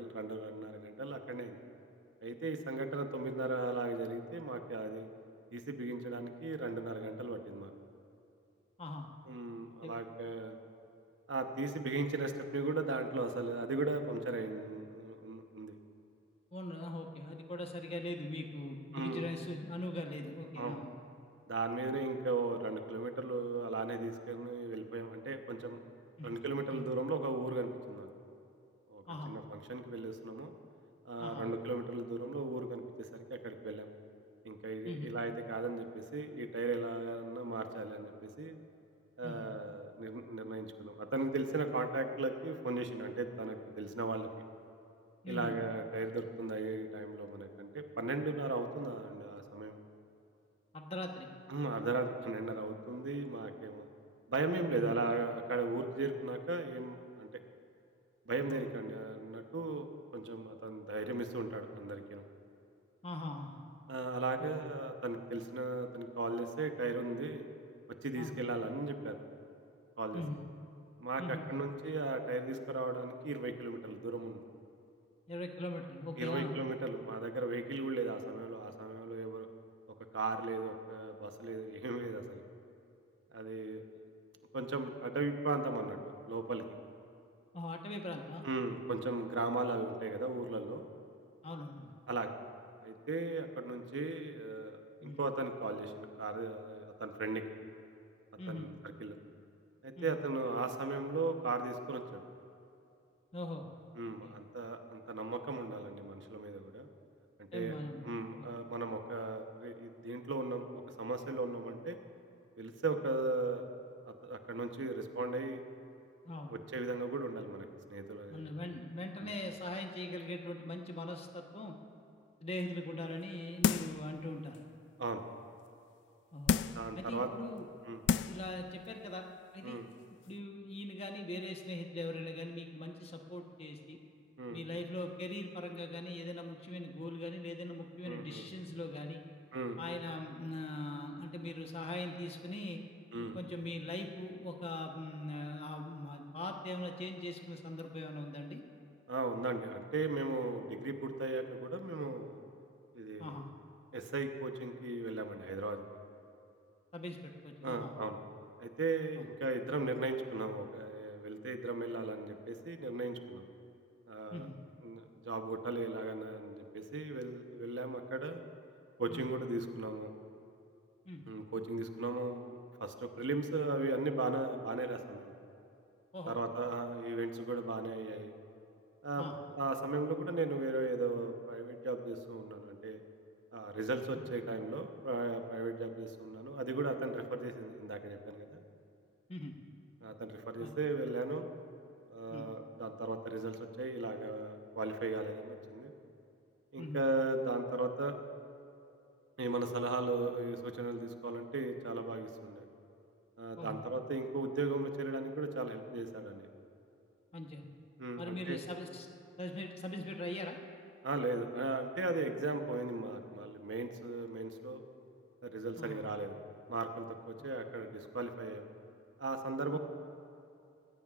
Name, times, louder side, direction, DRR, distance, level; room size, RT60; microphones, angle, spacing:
voice 1, 0.0-1.6 2.2-5.1 5.5-7.7 9.3-10.6 11.3-15.7 18.9-19.2 20.6-20.8 21.5-25.8 26.2-28.1 28.9-30.5 31.0-33.9 34.4-38.6 39.2-44.3 45.3-49.8 51.5-53.9 54.3-57.3 58.3-62.2 63.9-67.5 68.0-69.2 70.0-70.2 71.0-74.4 76.2-79.5 80.1-82.4 83.3-83.8 84.5-86.0 86.3-86.6 88.4-90.8 92.1-92.3 92.8-97.4 98.5-98.7 99.0-99.2 99.8-102.2 104.0-106.9 107.5-107.7 108.0-110.6 111.0-112.0 112.6-113.6 114.1-115.6 116.5-118.7 119.2-119.3 125.0-125.2 126.7-127.3 127.9-128.0 129.6-129.9 134.4-134.6 138.0-138.5 139.5-139.8 143.1-143.4 149.1-152.4 152.9-153.4 153.9-155.8 157.6-158.2 158.6-163.4 164.1-164.5 164.8-168.4 169.0-170.1 171.3-175.3 176.3-178.3 179.0-183.0 183.5-188.6 190.0-191.5 192.1-195.9 196.7-198.2 199.4-202.7 203.4-206.5 208.0-208.6 211.0-214.8 215.4-216.4 216.7-218.7 219.2-219.8, right 3 dB, 80° right, 6 dB, 0.9 m, -37 dB
voice 2, 8.8-9.1 9.8-9.9 16.5-20.9 26.2-26.3 26.7-26.9 29.1-29.4 31.2-31.5 34.8-35.1 39.2-39.5 45.2-45.6 50.7-51.3 54.7-55.0 58.5-58.6 63.0-63.6 64.4-64.6 68.2-68.3 70.1-70.4 71.2-71.6 75.3-76.6 87.5-88.5 91.4-91.9 95.0-95.2 98.4-98.7 99.9-100.2 103.3-103.7 104.2-104.3 107.5-108.1 108.4-108.5 112.9-113.0 116.2-116.5 118.3-121.7 122.4-124.6 126.3-126.6 126.9-127.7 128.3-129.3 129.5-129.8 130.3-134.0 134.5-139.2 139.8-142.8 143.2-148.6 153.2-153.5 156.9-157.9 159.2-159.3 164.3-164.6 169.1-169.2 171.0-171.2 176.1-176.3 179.2-179.4 184.2-184.3 189.3-189.6 190.6-190.7 192.3-192.5 196.8-197.0 203.6-203.8 207.3-207.7 208.2-209.1 209.4-210.6 215.8-216.0 219.7-219.8, left 1 dB, 35° left, 3 dB, 1.1 m, -42 dB
sound 1, 123.6-124.1 124.5-124.6 126.5-126.9 127.6-127.7 128.1-128.5 128.9-129.0, left 7 dB, 65° left, 0.3 m, -30 dB
19.5 x 17.0 x 2.5 m, 2.6 s
head